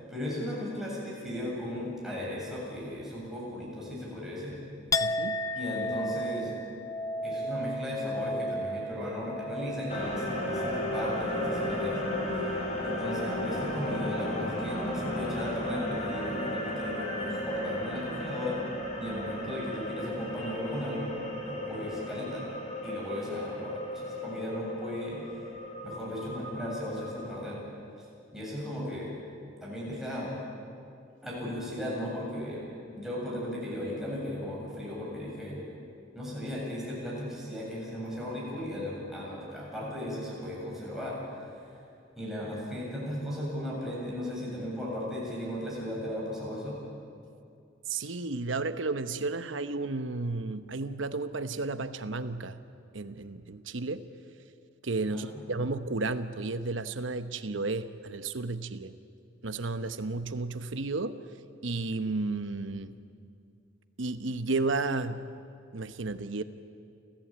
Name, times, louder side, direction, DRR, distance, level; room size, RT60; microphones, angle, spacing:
voice 1, 0.0-4.5 5.5-6.5 7.2-12.0 12.3-18.7 19.0-21.2 21.4-22.5 22.8-25.2 25.8-27.6 28.3-29.1 29.6-30.3 31.2-32.6 32.9-35.6 36.1-41.4 42.2-46.8 55.1-55.3, left 1 dB, ahead, -6 dB, 7.6 m, -36 dB
Chink clink, 4.9-12.6 12.9-13.6, left 1 dB, 20° left, 0.5 m, -35 dB
voice 2, 5.0-5.4 47.9-52.6 52.9-54.0 54.8-59.0 59.4-61.2 61.6-62.9 64.0-65.3 65.7-66.4, right 3 dB, 70° right, 11 dB, 1.0 m, -32 dB
sound 1, 9.9-27.3, left 1 dB, 35° left, 3.8 m, -34 dB
29.0 x 14.5 x 8.8 m, 2.4 s
head